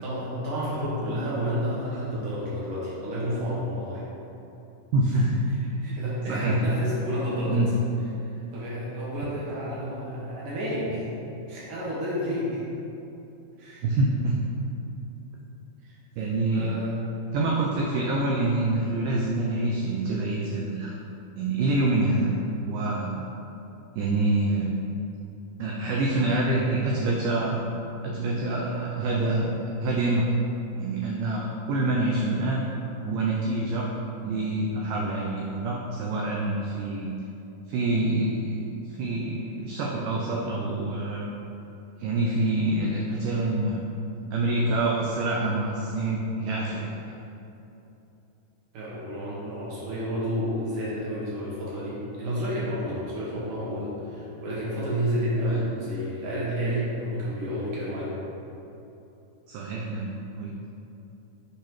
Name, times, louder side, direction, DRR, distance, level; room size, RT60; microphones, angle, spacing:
voice 1, 0.0-4.0 5.1-5.2 5.5-7.6 8.5-11.1 11.4-12.6 13.6-13.9 15.8-16.0 16.5-16.9 41.9-42.1 48.7-58.1, equal, 65° right, -8 dB, 2.7 m, -30 dB
voice 2, 4.9-5.4 6.3-6.6 7.5-7.7 13.8-14.4 16.2-16.7 17.3-21.0 21.4-22.3 22.7-23.3 24.0-24.7 25.6-27.7 28.0-29.5 29.8-30.3 30.8-32.7 33.0-33.9 34.2-37.1 37.7-38.6 39.0-41.3 42.0-43.8 44.3-46.9 55.5-55.6 59.5-60.5, right 2 dB, 85° right, -2 dB, 1.9 m, -26 dB
6.7 x 5.1 x 3.0 m, 2.9 s
omnidirectional pair, 4.4 m